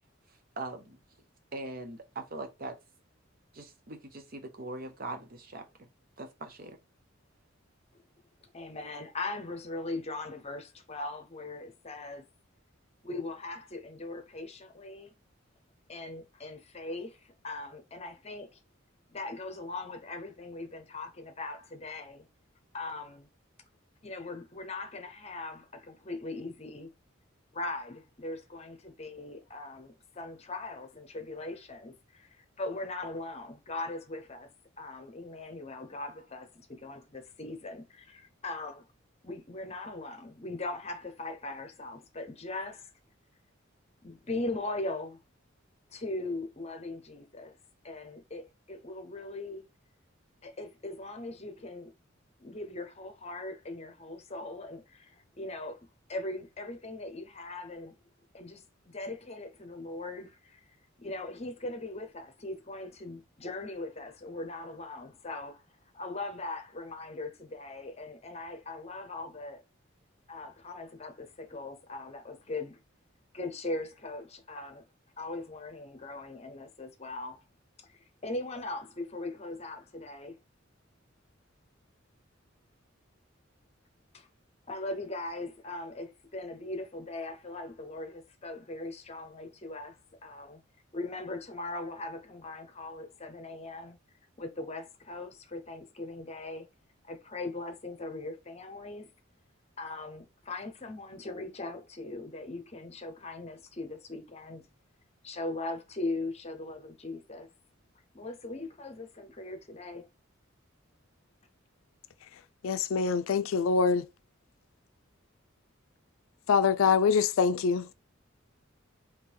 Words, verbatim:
Um, and I feel like that's just, we could just see the glory of God in this chapter. That's my share. Amen. I was really drawn to verse twelve where it says, we will have to endure patiently in, in faith. Um, and I think that goes along with everything we've been talking about today. Um, you know, we're, we're not going to have a completely easy ride. There's going to be um, some trials and tribulations, but we're not alone. God is with us. Um, Emmanuel, God with us as we go into this season. Um, we, we're not alone. We don't have to fight by ourselves, but just be loyal to loving Jesus. And it, it will really, it, as long as you can give your whole heart and your whole soul and, you know, every everything that you have and, and just dedicate it to the Lord, you know, he's going to be with us. He's going to journey with us. We're not alone. So I love that reminder today. And, and I, I love all the uh, comments about the sickles. Um, that was good, good shares, Coach. Um, always learning and growing in this as well. Anyone else before we close out today? I love you guys. Um, it's been a beautiful day. I feel like the Lord has spoke very strongly to us. Um, remember, tomorrow we'll have a combined call at seven a.m. with the West Coast for Thanksgiving Day. I pray blessings over your families. Um, find someone to reach out to that you can show kindness to this weekend. Show love to. Show the love of Jesus. Melissa, will you close us in prayer today? Yes, ma'am. Thank you, Lord. Father God, we just thank you.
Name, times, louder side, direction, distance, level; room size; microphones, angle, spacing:
voice 1, 0.6-1.0 1.5-2.8 3.5-5.9 6.2-6.8, right 2 dB, 45° right, 0.8 m, -41 dB
voice 2, 8.5-12.2 13.0-15.1 15.9-18.6 19.1-22.3 22.7-23.3 24.0-26.9 27.5-34.5 34.8-38.8 39.2-42.9 44.0-45.2 45.9-47.6 47.8-48.4 48.7-49.6 50.4-51.9 52.4-55.8 56.1-58.0 58.3-60.6 61.0-65.6 65.9-69.6 70.3-72.8 73.3-74.8 75.2-77.4 77.8-80.3 84.1-84.3 84.7-90.6 90.9-94.0 94.4-96.7 97.0-99.1 99.8-104.6 105.2-107.5 108.1-110.1, left 2 dB, 30° left, 0.8 m, -40 dB
voice 3, 112.6-114.1 116.5-117.9, left 5 dB, 90° left, 0.4 m, -25 dB
3.7 x 2.9 x 4.5 m
head